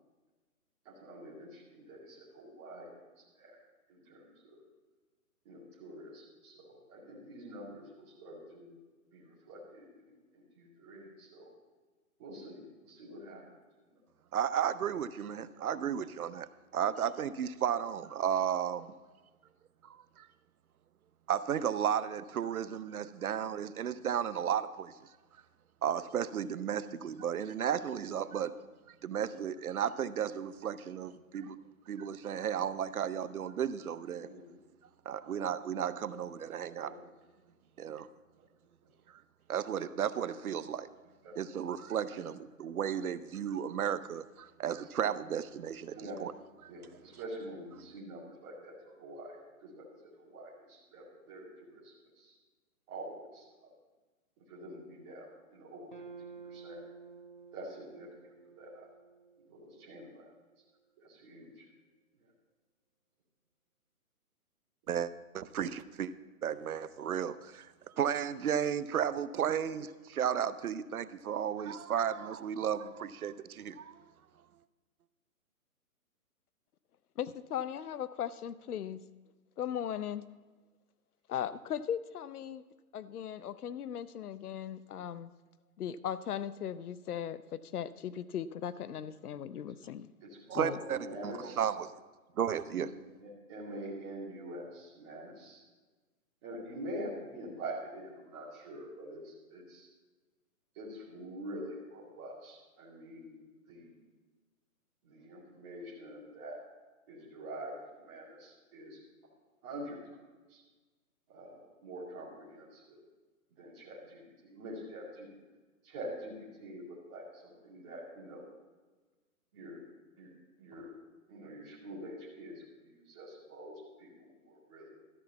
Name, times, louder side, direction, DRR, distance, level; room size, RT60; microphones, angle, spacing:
voice 1, 0.8-3.6 3.9-4.6 5.4-8.8 9.1-11.5 12.2-13.4 13.9-14.0 34.2-34.6 36.7-37.0 38.0-38.1 40.7-40.8 41.2-41.4 45.9-46.2 46.7-52.3 52.9-53.7 54.5-56.1 56.4-56.8 57.5-58.9 59.5-60.3 61.0-61.7 62.2-62.3 89.6-89.7 90.2-91.6 92.6-95.6 96.4-99.9 100.7-103.4 103.7-104.0 105.0-106.6 107.1-109.0 109.6-110.2 110.5-110.6 111.3-113.0 113.5-115.3 115.8-118.4 119.5-119.8 120.2-120.3 120.6-120.9 121.3-124.9, right 1 dB, 20° right, -7 dB, 2.3 m, -46 dB
voice 2, 14.3-16.5 16.7-18.9 19.8-20.3 21.3-24.9 25.8-28.6 29.0-31.6 31.9-34.3 35.1-36.9 37.8-38.1 39.5-40.9 41.4-46.3 64.9-66.1 66.4-67.7 68.0-74.0 90.6-91.0 91.2-91.9 92.4-92.9, right 9 dB, 75° right, 15 dB, 0.7 m, -34 dB
sound 1, 55.9-60.2, right 5 dB, 35° right, 0.4 m, -52 dB
voice 3, 77.2-79.0 79.6-80.2 81.3-82.6 82.9-85.3 85.8-90.1 90.6-90.8, left 9 dB, 85° left, 14 dB, 0.7 m, -38 dB
13.5 x 6.1 x 6.9 m, 1.3 s
hypercardioid pair, 170°, 44 cm